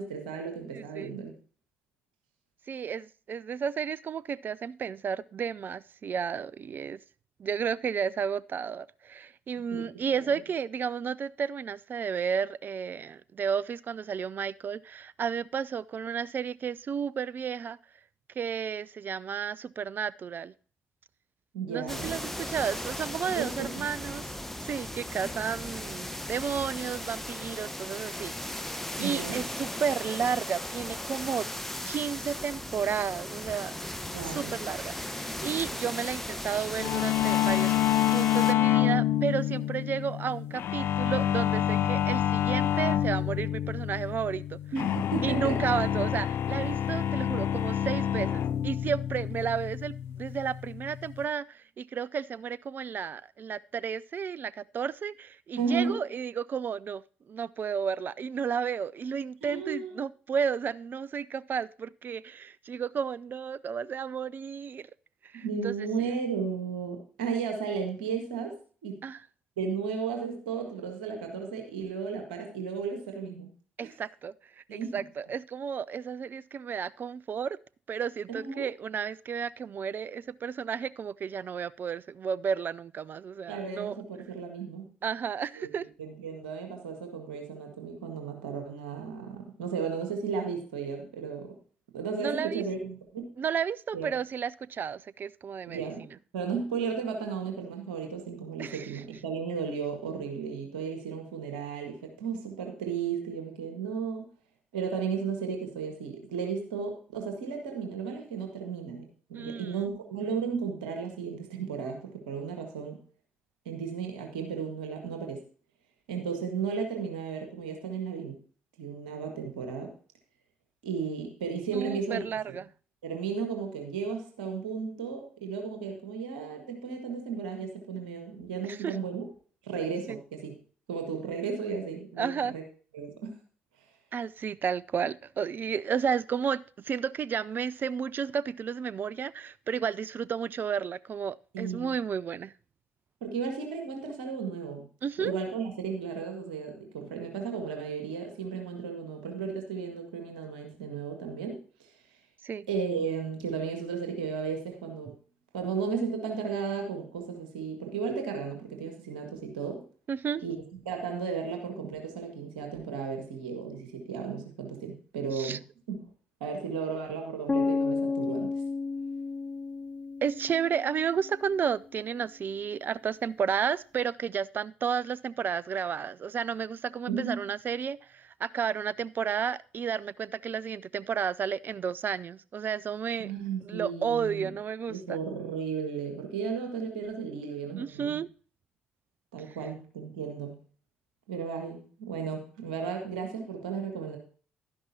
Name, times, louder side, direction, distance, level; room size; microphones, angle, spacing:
voice 1, 0.0-1.3 9.7-9.9 10.1-10.4 21.5-22.2 23.3-23.9 29.0-29.4 34.1-34.5 44.7-45.6 55.6-56.0 59.4-59.9 65.4-68.5 68.8-69.0 69.6-73.5 73.8-73.9 74.7-75.0 78.3-78.7 83.5-84.8 85.5-91.5 91.9-93.3 93.9-94.1 95.7-104.3 104.7-113.0 113.6-115.4 116.1-118.4 118.8-119.9 120.8-122.6 123.0-129.3 129.6-130.5 130.9-132.6 132.9-133.3 141.5-141.9 143.2-144.9 145.2-151.9 152.7-155.1 155.5-159.8 160.4-165.6 165.9-166.0 166.4-168.6 177.1-177.5 183.2-184.5 184.9-188.2 189.3-190.6 191.3-194.2, right 6 dB, 75° right, 1.6 m, -34 dB
voice 2, 0.7-1.1 2.7-7.0 7.4-17.8 18.4-20.5 21.7-24.3 24.6-28.7 29.0-31.5 31.9-33.8 34.3-37.7 38.1-44.6 45.2-57.0 57.3-64.9 65.3-65.7 69.0-69.2 73.8-77.6 77.9-84.0 85.0-85.8 92.2-92.6 93.4-95.9 98.6-98.9 109.3-109.8 121.7-122.7 128.7-129.0 130.1-130.2 132.2-132.5 134.1-142.5 145.0-145.3 152.4-152.7 160.1-160.4 165.3-165.6 170.2-183.3 183.6-185.2 187.8-188.3, right 7 dB, 40° right, 0.4 m, -32 dB
sound 1, 21.9-38.5, left 1 dB, 5° left, 1.0 m, -37 dB
cello tuning, 36.8-51.2, left 11 dB, 50° left, 0.4 m, -28 dB
sound 2, 167.5-171.4, left 4 dB, 30° left, 0.8 m, -32 dB
11.5 x 11.0 x 2.8 m
figure-of-eight pair, 45°, 5 cm